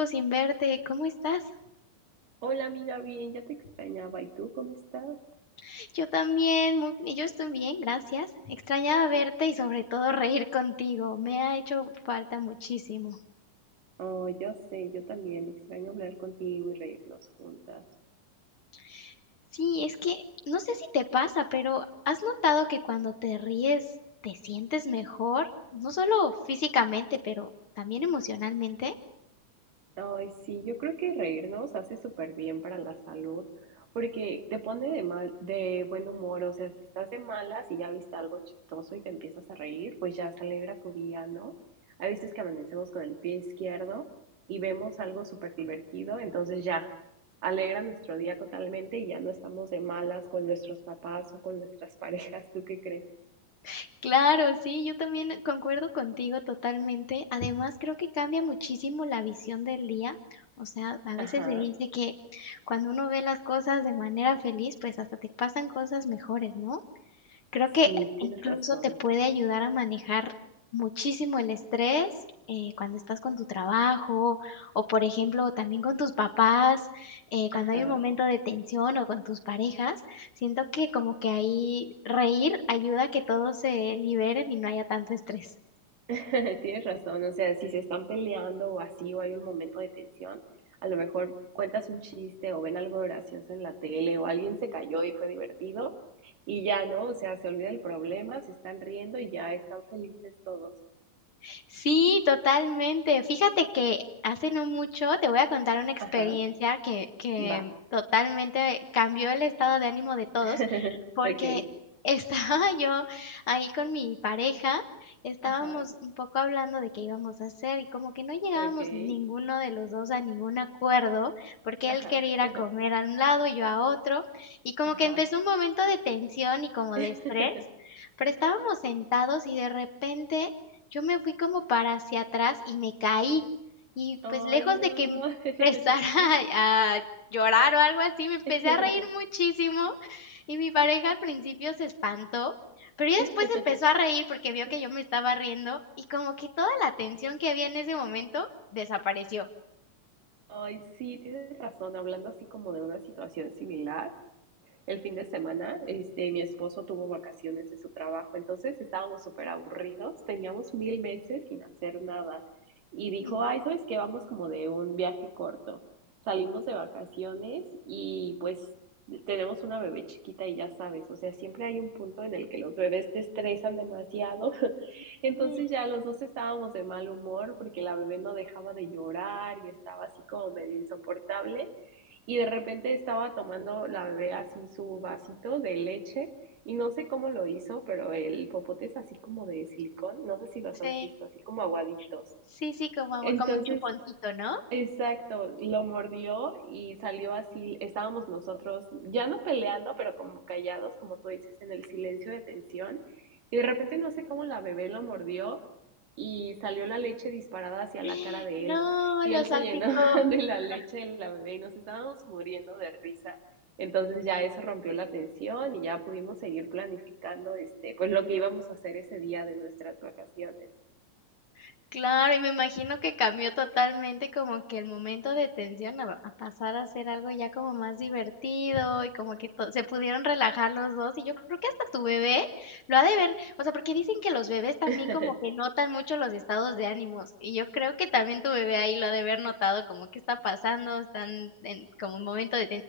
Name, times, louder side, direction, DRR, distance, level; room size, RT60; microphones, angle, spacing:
voice 1, 0.0-1.4 5.6-13.2 18.8-19.1 19.5-23.8 24.2-27.5 27.8-28.9 53.6-60.2 60.6-65.1 65.4-66.8 67.5-67.9 68.2-70.3 70.7-72.1 72.5-85.5 101.4-110.6 111.2-111.6 112.0-127.5 127.9-130.5 130.9-133.5 134.0-135.2 135.6-137.0 137.3-142.5 142.8-145.8 146.1-149.5 163.2-163.4 175.4-175.6 190.8-191.1 192.6-194.0 194.2-194.6 204.4-204.5 208.0-210.2 221.6-231.3 231.6-242.8, left 5 dB, 50° left, 8 dB, 2.1 m, -28 dB
voice 2, 2.4-5.2 14.0-17.8 30.0-31.8 32.2-33.4 33.8-38.4 38.7-41.5 42.0-44.0 44.5-46.9 47.4-53.0 61.2-61.7 67.9-68.9 77.5-78.0 86.1-90.4 90.8-95.9 96.2-100.7 106.0-106.4 107.4-107.6 110.4-111.6 115.4-115.8 118.6-119.2 121.9-122.6 124.8-125.2 127.0-127.5 128.3-128.4 134.2-135.7 136.2-136.3 138.5-139.1 143.2-143.3 143.5-143.6 144.7-144.8 150.5-154.1 154.9-157.6 158.0-162.4 162.9-165.8 166.3-168.6 169.1-181.7 181.9-186.3 186.7-192.2 193.2-193.8 194.7-203.0 203.5-205.6 206.2-208.8 209.3-213.4 213.8-220.1 220.4-220.6 234.9-235.3, right 5 dB, 85° right, 6 dB, 4.4 m, -34 dB
28.5 x 19.0 x 9.7 m, 0.79 s
omnidirectional pair, 3.7 m